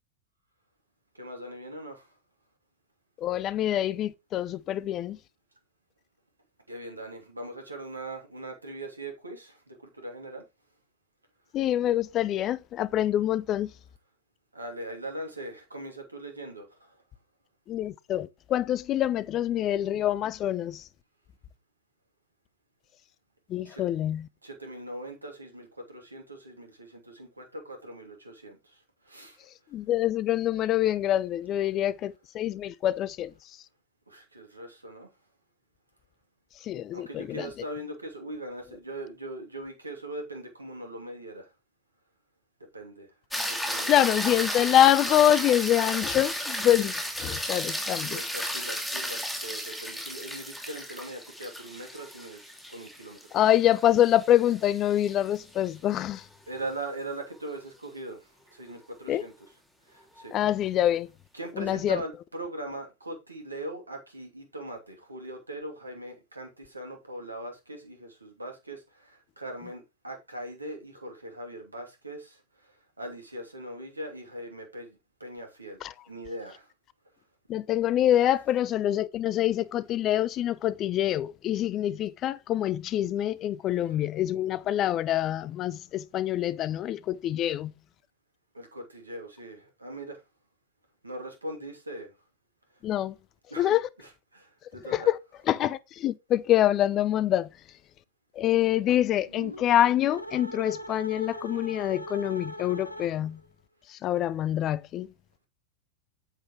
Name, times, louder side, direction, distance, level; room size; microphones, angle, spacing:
voice 1, 1.1-2.1 6.7-10.4 14.5-17.0 23.6-23.8 24.4-29.4 34.1-35.1 36.9-41.5 42.7-43.1 43.5-43.9 48.1-52.4 52.7-53.2 56.5-59.3 59.8-60.3 61.3-76.7 83.6-84.0 88.5-90.2 91.0-92.1 93.5-95.1, right 1 dB, 80° right, 2.9 m, -40 dB
voice 2, 3.2-5.2 11.5-13.7 17.7-20.8 23.5-24.3 29.7-33.3 36.6-37.5 43.9-46.9 47.2-48.2 53.3-56.2 59.1-59.2 60.3-61.1 61.6-62.0 75.8-75.9 77.5-87.7 92.8-93.2 93.6-93.9 94.9-95.2 95.5-97.5 98.4-103.4 103.9-105.1, left 12 dB, 35° left, 0.7 m, -25 dB
sound 1, 43.3-55.7 60.2-60.3, equal, 5° left, 2.6 m, -34 dB
sound 2, 99.3-103.5, equal, 90° left, 0.8 m, -41 dB
9.0 x 8.1 x 3.2 m
figure-of-eight pair, 90°, 0 cm